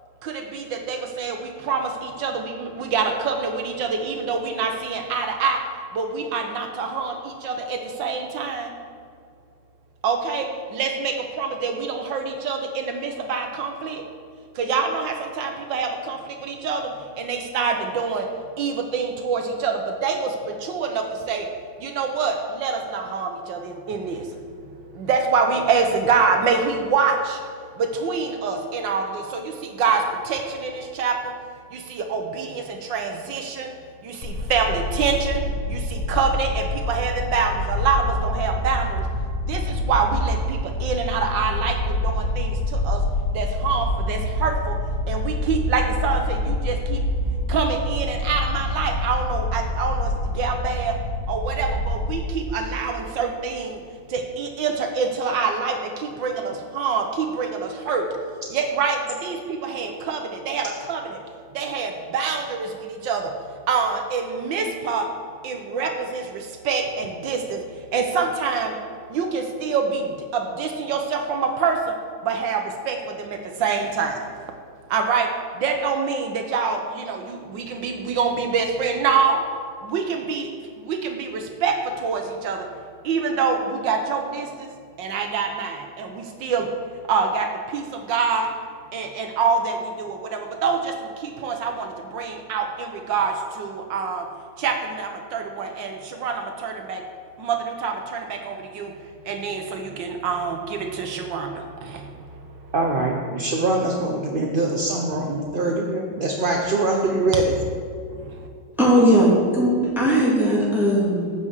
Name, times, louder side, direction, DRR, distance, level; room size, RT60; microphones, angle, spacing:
voice 1, 0.2-5.6 5.9-8.7 10.0-14.0 14.5-21.5 21.8-24.4 24.9-27.4 27.8-31.4 31.7-33.8 34.0-39.1 39.4-43.0 43.3-44.8 45.1-47.0 47.5-51.0 51.3-53.8 54.1-58.1 58.5-61.2 61.5-63.4 63.7-65.1 65.4-68.8 69.1-72.0 72.2-74.3 74.9-79.5 79.8-82.7 83.0-84.7 85.0-86.7 87.1-88.5 88.9-94.3 94.6-97.0 97.4-99.0 99.2-102.7 108.1-108.5, right 5 dB, 90° right, 4 dB, 1.7 m, -26 dB
sound 1, 34.2-52.2, left 1 dB, 65° left, 1.8 m, -26 dB
voice 2, 102.7-107.5, right 2 dB, 45° right, 0 dB, 0.7 m, -23 dB
voice 3, 108.8-111.3, equal, ahead, -6 dB, 2.8 m, -18 dB
13.0 x 6.1 x 8.1 m, 2.2 s
omnidirectional pair, 2.0 m